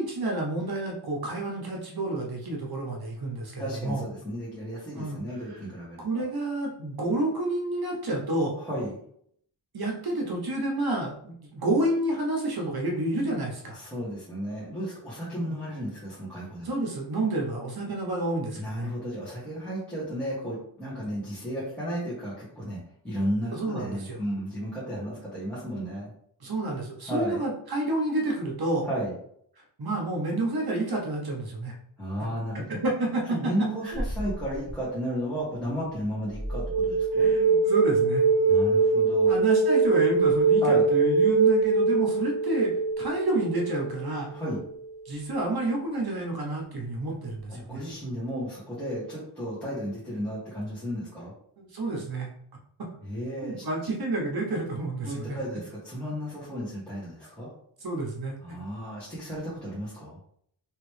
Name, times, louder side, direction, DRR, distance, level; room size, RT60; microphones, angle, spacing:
voice 1, 0.0-4.0 5.0-5.6 6.0-8.5 9.7-13.8 15.2-15.5 16.6-18.9 23.5-24.2 26.4-28.9 29.8-31.7 32.7-33.2 33.8-34.0 37.1-38.2 39.3-42.7 43.0-44.3 45.0-47.8 51.6-52.3 53.4-55.4 57.8-58.3, right 2 dB, 50° right, -1 dB, 0.9 m, -29 dB
voice 2, 3.6-6.2 8.6-8.9 13.7-16.7 18.5-22.8 23.0-26.1 27.1-27.4 28.8-29.1 32.0-32.8 33.3-37.3 38.5-39.3 40.6-40.8 44.3-44.6 47.5-51.3 53.0-53.6 55.0-57.5 58.4-60.2, equal, 5° left, -10 dB, 1.2 m, -33 dB
sound 1, 33.9-34.7 36.4-44.0, right 4 dB, 25° left, 1.2 m, -23 dB
3.2 x 3.0 x 3.2 m, 0.67 s
wide cardioid pair, 125°, 48 cm